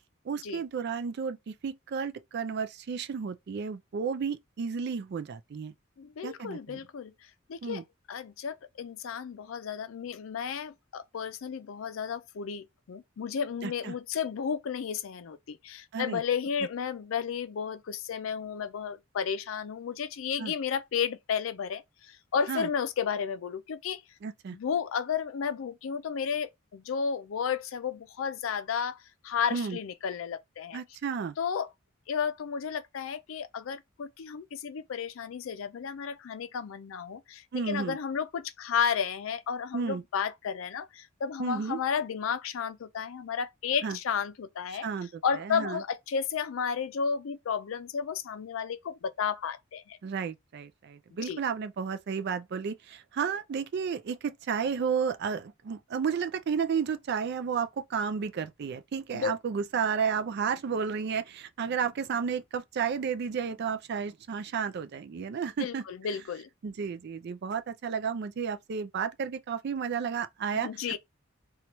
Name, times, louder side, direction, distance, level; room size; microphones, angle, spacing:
voice 1, 0.2-5.7 6.2-6.8 7.6-7.8 13.6-13.9 15.9-16.2 20.4-20.5 22.5-22.7 24.2-24.6 29.5-29.8 30.7-31.3 37.5-38.0 39.7-40.0 41.4-41.8 43.8-44.0 44.8-45.8 50.0-65.8 66.6-70.7, right 6 dB, 55° right, 0.4 m, -32 dB
voice 2, 6.0-7.1 7.5-7.8 8.1-24.0 24.5-30.8 31.4-31.7 32.1-44.9 45.2-50.0 51.3-51.4 59.1-59.3 65.6-66.5 70.6-71.0, left 7 dB, 75° left, 0.4 m, -33 dB
2.9 x 2.3 x 3.0 m
head